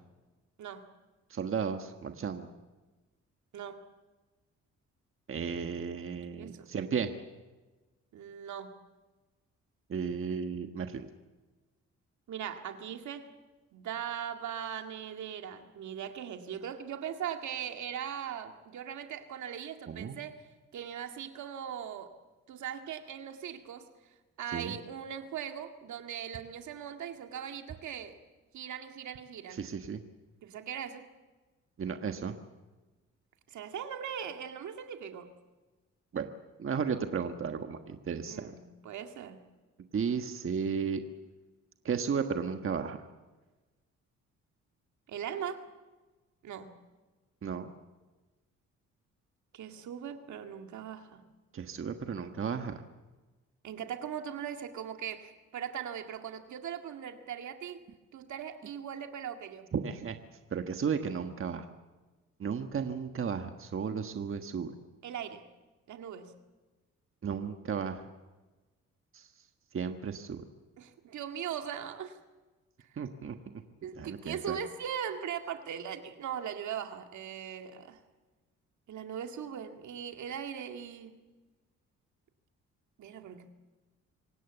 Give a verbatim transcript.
No, Soldados marchando. no, Eh, eso. Cien pie. No. Eh, me rindo. Mira, aquí dice Dabanedera. Ni idea qué es eso. Yo creo que yo pensaba que era. Yo realmente cuando leí esto Ujú. pensé que me iba así como. Tú sabes que en los circos hay Sí, un juego donde los niños se montan y son caballitos que giran y giran y sí, giran. sí, sí. Yo pensaba que era eso. Vino eso. ¿Será ese el nombre, el nombre científico? Bueno, mejor yo te pregunto algo más interesante. Mm, puede ser. Dice que sube pero nunca baja. ¿El alma? No. No, Que sube pero nunca baja. que sube pero nunca baja. Me encanta como tú me lo dices, como que fuera tan obvio, pero cuando yo te lo preguntaría a ti, tú estarías igual de pelado que yo. Pero que sube y que nunca baja. Nunca, nunca baja. Solo sube, sube. El aire, las nubes. Nunca baja. Siempre sube. Dios mío, o sea, Dale, ¿qué, qué piensa. sube siempre? Aparte de la lluvia. No, la lluvia baja. Eh, las nubes suben y el aire y... Mira, porque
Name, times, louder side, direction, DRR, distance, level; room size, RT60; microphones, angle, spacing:
voice 1, 1.3-2.5 5.3-7.1 9.9-11.1 19.9-20.2 24.5-24.7 29.5-30.0 31.8-32.4 36.1-36.3 36.6-38.5 39.9-41.0 41.8-43.1 47.4-47.7 51.5-52.8 59.7-60.2 60.5-61.7 62.4-64.8 67.2-68.0 69.1-69.3 69.7-70.4 73.0-73.4 74.0-74.6, right 6 dB, 45° right, 6 dB, 1.5 m, -34 dB
voice 2, 6.3-6.7 8.1-8.7 12.3-13.3 13.7-20.4 20.7-22.1 22.5-23.9 24.4-28.2 28.5-29.6 30.4-31.1 33.5-35.3 38.2-39.4 45.1-45.6 46.4-46.7 49.5-51.2 53.6-57.8 58.1-59.7 65.0-65.4 65.9-66.3 70.8-72.2 73.8-78.0 78.9-81.2 83.0-83.5, right 8 dB, 70° right, 6 dB, 2.1 m, -40 dB
26.5 x 17.0 x 8.2 m, 1.2 s
cardioid pair, 90°, 30 cm